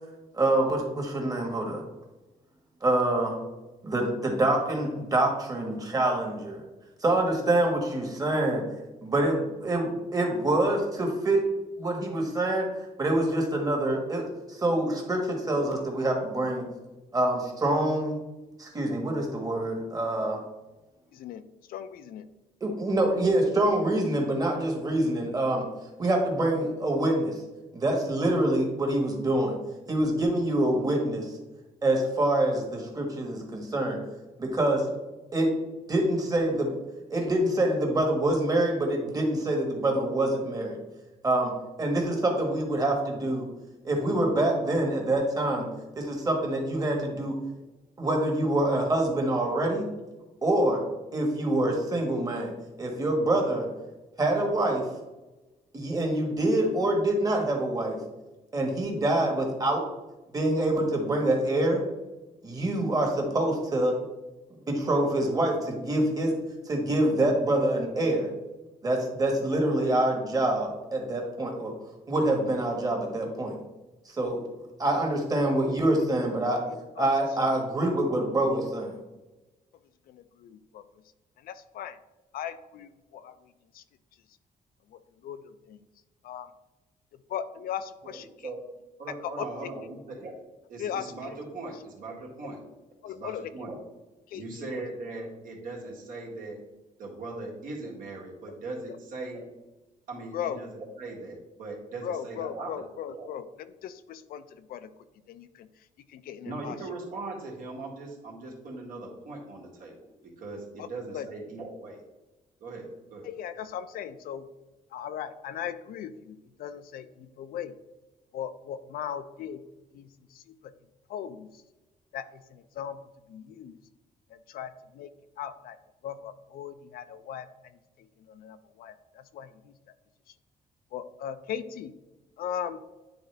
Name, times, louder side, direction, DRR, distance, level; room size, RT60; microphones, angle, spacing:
voice 1, 0.3-1.8 2.8-3.3 3.8-6.6 7.0-8.6 9.0-11.4 11.8-12.7 13.0-16.6 17.1-18.2 18.6-20.4 22.6-25.6 26.0-27.4 27.7-29.6 29.9-31.3 31.8-34.0 34.4-34.9 35.3-35.5 35.9-36.7 37.1-40.8 41.2-41.5 41.8-43.4 43.8-45.7 46.0-47.3 48.0-49.9 50.4-50.8 51.1-52.5 52.8-53.7 54.2-54.8 55.7-58.0 58.5-59.8 60.3-61.8 62.4-63.9 64.7-66.4 66.7-68.3 68.8-71.7 72.1-73.6 74.1-74.4 74.8-76.6 77.0-78.9, right 1 dB, 25° right, 1 dB, 1.4 m, -26 dB
voice 2, 21.1-22.3 75.7-75.8 76.7-77.1 77.4-77.5 80.1-80.8 81.4-82.0 82.3-83.8 84.9-85.8 86.2-86.5 87.3-88.3 89.2-89.4 90.8-91.3 93.0-93.5 94.3-94.4 100.3-100.6 102.0-103.4 103.8-104.9 105.3-105.7 106.1-106.8 110.8-110.9 111.1-111.3 113.2-114.5 114.9-117.7 118.3-119.6 119.9-120.7 121.1-121.5 122.1-123.0 123.3-123.8 124.3-125.1 125.4-125.8 126.0-129.7 130.9-131.9 132.4-132.8, left 9 dB, 80° left, 12 dB, 0.4 m, -38 dB
voice 3, 88.0-88.6 89.0-90.3 90.7-92.6 93.0-93.8 94.3-96.6 97.0-99.5 100.1-102.7 103.1-103.3 106.4-112.0 112.6-113.3, right 2 dB, 65° right, -1 dB, 1.7 m, -39 dB
9.5 x 3.7 x 3.3 m, 1.1 s
cardioid pair, 135°, 15 cm